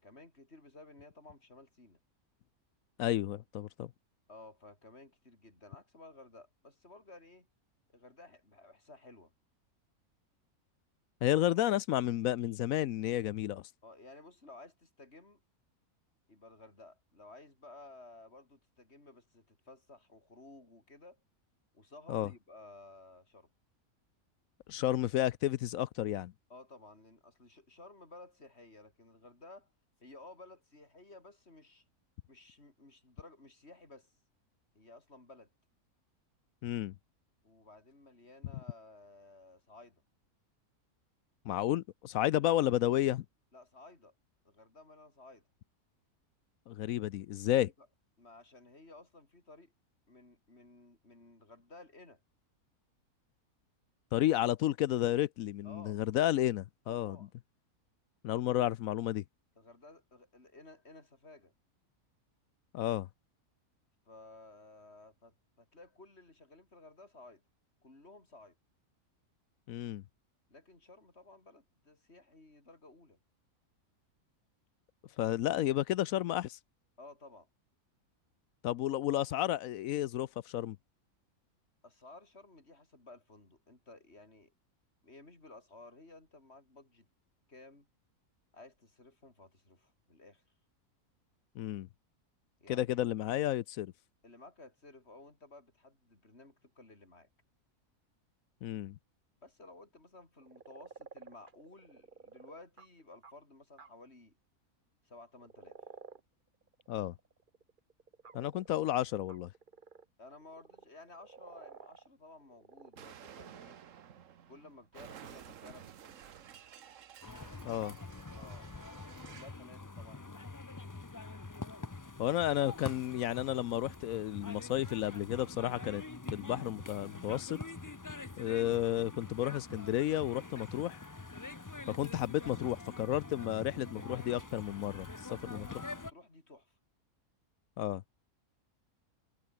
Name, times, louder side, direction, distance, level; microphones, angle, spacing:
voice 1, 0.0-2.0 4.3-7.5 7.9-9.3 13.8-15.4 16.3-21.2 21.7-23.5 26.5-29.7 30.0-31.8 32.3-34.1 34.8-35.5 37.4-40.0 43.5-44.1 44.4-45.5 47.5-47.9 48.2-49.7 50.1-52.2 55.6-56.0 56.9-57.3 59.6-61.5 64.1-67.4 67.8-68.6 70.5-73.2 77.0-77.5 81.8-84.5 85.0-87.1 87.5-87.9 88.5-90.4 92.6-93.0 94.2-97.3 99.4-104.3 105.0-105.8 110.2-113.8 114.5-116.2 118.4-118.7 119.3-120.4 135.2-136.8, left 2 dB, 45° left, 5.6 m, -55 dB
voice 2, 3.0-3.9 11.2-13.6 22.1-22.3 24.7-26.3 36.6-36.9 41.5-43.2 46.7-47.7 54.1-57.2 58.2-59.2 62.7-63.1 69.7-70.0 75.2-76.6 78.6-80.8 91.6-91.9 92.7-93.9 98.6-99.0 106.9-107.1 108.3-109.5 117.6-117.9 122.2-126.0 126.3-127.6 128.4-131.0 131.9-135.1 135.5-135.7 137.8-138.0, left 13 dB, 75° left, 0.9 m, -32 dB
Frogs And Toads, 100.4-103.3 103.8-103.9 105.4-106.2 106.6-108.8 109.3-110.1 110.4-112.1 112.4-113.1, right 5 dB, 35° right, 1.3 m, -53 dB
Explosion, 113.0-119.6, right 9 dB, 60° right, 1.3 m, -53 dB
sound 1, 117.2-136.1, left 3 dB, 20° left, 0.5 m, -45 dB
omnidirectional pair, 1.6 m